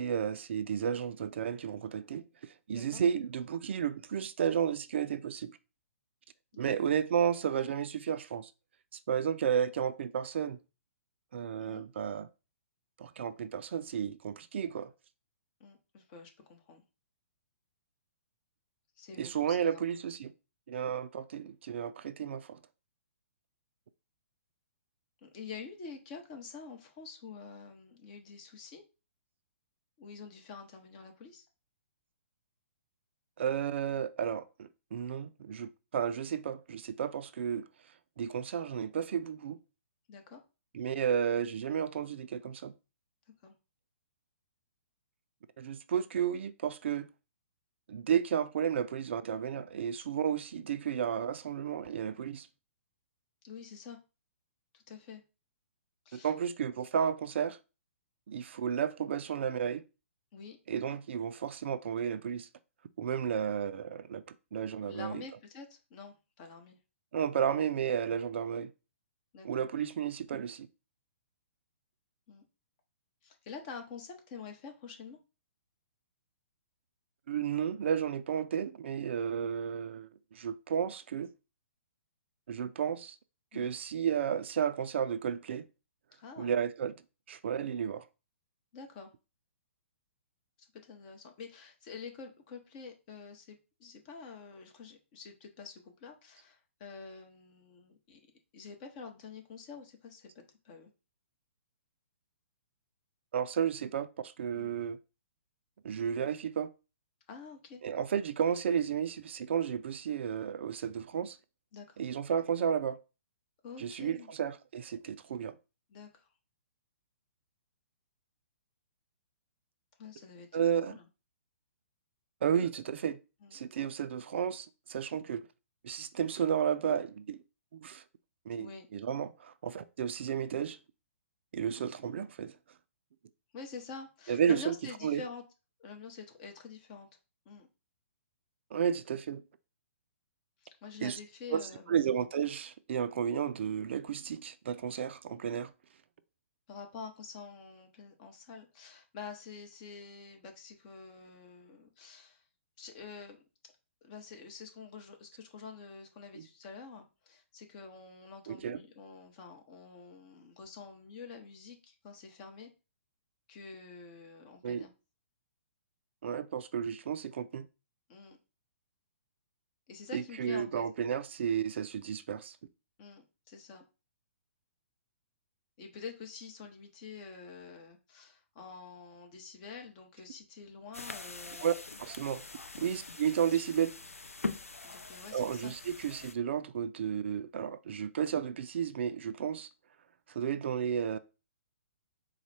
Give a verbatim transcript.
et heu, c'est des agences d'intérim qui vont contacter. Ils D'accord. essayent de booker le plus d'agents de sécurité possible. Mais honnêtement, ça va jamais suffire, je pense. Si par exemple, il y a quarante mille personnes, Mmh heu, mh. bah, pour quarante mille personnes, c'est compliqué, quoi. Mmh, je peux je peux comprendre. Et C'est souvent, il y a la c'est police aussi, qui vient porter qui vient prêter main-forte. mmh, et il y a eu des cas comme ça en France où, hem, il y a eu des soucis? Où ils ont dû faire intervenir la police? Heu, alors, n non, je enfin, je sais pas. Je sais pas parce que des concerts, j'en ai pas fait beaucoup, D'accord, mais heu, j'ai jamais entendu des cas comme ça. d'accord. Je suppose que oui, parce que dès qu'il y a un problème, la police va intervenir et souvent aussi, dès qu'il y a un rassemblement, il y a la police. Oui, c'est ça, tout à fait. D'autant plus que pour faire un concert, il faut l'approbation de la mairie Oui. et donc ils vont forcément t'envoyer la police ou même la la p la gendarmerie, L'armée quoi. peut-être? Non, pas l'armée. Non, pas l'armée, mais heu, la gendarmerie ou la D'accord. police municipale aussi. Mmh. Et là, tu as un concert que tu aimerais faire prochainement? Heu, non, là, j'en ai pas en tête, mais heu, je pense que je pense que Mmh. s'il y a s'il y a un concert de Coldplay ou les Ah! Red Hot, je pourrais aller les voir. D'accord, ça peut être intéressant. Mais c'est les Cold Coldplay, heu, c'est c'est pas, heu, je crois que j'ai c'est peut-être pas ce groupe-là. Hem, ils ils avaient pas fait leur dernier concert ou c'est pas c'est peut-être pas eux? Alors ça, je sais pas parce Mmh. que je vérifie pas Ah OK, et en fait, j'ai commencé à les aimer, c'est c'est quand j'ai bossé, heu, au Stade de France d'accord. et ils ont fait un concert là-bas. J'ai suivi le OK, concert et c'était trop bien. d'accord. Ouais, ça devait être, heu, Heu, cool. ah oui, tout à fait. Mmh. C'était au Stade de France, sachant que le système sonore là-bas, il est ouf, mais Oui. mais vraiment. En fait, tu es au sixième étage et le sol tremblait, en fait. Oui, c'est ça. Il y avait le sol L'ambiance qui est tremblait. différente. L'ambiance est tr est très différente. Mmh. Ouais, tout à fait Moi, je et je l'avais sais fait, pas c'est quoi hem, les avantages et inconvénients de l'acoustique d'un concert en plein air? par rapport à un concert en plein en salle. Bah, c'est c'est bah, que c'est que j'ai, heu, bah, c'est c'est ce qu'on rejoint ce que je rejoins de ce qu'on avait dit tout à l'heure, c'est qu'on entend OK. mieux on enfin, on ressent mieux la musique quand c'est fermé qu'en plein air. Oui. Ouais, parce que logiquement, c'est contenu Mmh, et c'est ça et qui me plaît, que, en bah, fait. en plein air, c'est ça se disperse. Mmh, c'est ça. Et peut-être qu'aussi ils sont limités, heu, en décibels, donc heu, si tu es loin, heu, Ouais, forcément. Oui, c'est limité en décibels. donc heu, ouais, c'est pour Alors, je ça. sais que c'est de l'ordre de alors, je veux pas dire de bêtises, mais je pense, ça doit être dans les, heu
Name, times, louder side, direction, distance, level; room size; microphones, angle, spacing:
voice 1, 0.0-5.6 6.6-8.5 8.9-10.6 11.3-12.3 13.0-14.9 19.2-20.3 20.7-22.6 33.4-37.7 38.2-39.6 40.7-42.7 45.6-47.1 47.9-52.5 56.1-57.6 58.3-59.8 60.7-62.5 63.0-64.2 64.5-65.2 67.1-68.7 69.4-70.7 77.3-81.3 82.5-83.2 83.5-85.6 86.4-87.0 87.3-88.0 103.3-105.0 105.8-106.7 107.8-111.4 112.0-113.0 113.8-115.5 120.5-121.0 122.4-123.2 123.5-125.4 125.8-127.4 127.7-128.0 128.5-130.8 131.5-132.6 134.3-134.7 135.0-135.2 138.7-139.4 141.0-141.2 141.5-145.7 156.4-156.5 158.5-158.8 164.6-164.8 166.2-167.7 170.1-172.6 181.6-182.4 182.8-183.9 185.3-189.7 190.3-191.2, right 8 dB, 55° right, 0.3 m, -32 dB
voice 2, 2.7-3.0 6.5-7.0 11.6-11.9 15.6-16.8 19.0-19.8 25.2-28.8 30.0-31.5 40.1-40.4 43.4-43.5 53.4-54.0 54.7-55.2 56.0-56.3 60.3-60.6 64.9-66.8 68.1-68.2 69.3-69.7 72.3-72.4 73.2-75.2 83.5-83.7 86.2-86.5 88.7-89.1 90.8-98.2 98.5-100.9 104.5-104.7 107.3-107.8 111.7-112.0 113.6-114.3 115.9-116.3 120.0-121.0 123.4-123.5 128.6-128.9 133.5-135.4 135.8-137.1 137.4-137.7 140.6-142.0 146.7-152.4 152.8-153.4 154.0-162.7 163.5-164.9 168.1-168.4 169.9-170.8 173.0-173.8 175.8-181.7 182.9-183.1 184.8-185.7, left 5 dB, 35° left, 0.9 m, -47 dB
sound 1, 180.9-186.3, left 3 dB, 85° left, 0.5 m, -42 dB
4.1 x 2.1 x 4.3 m
figure-of-eight pair, 125°, 7 cm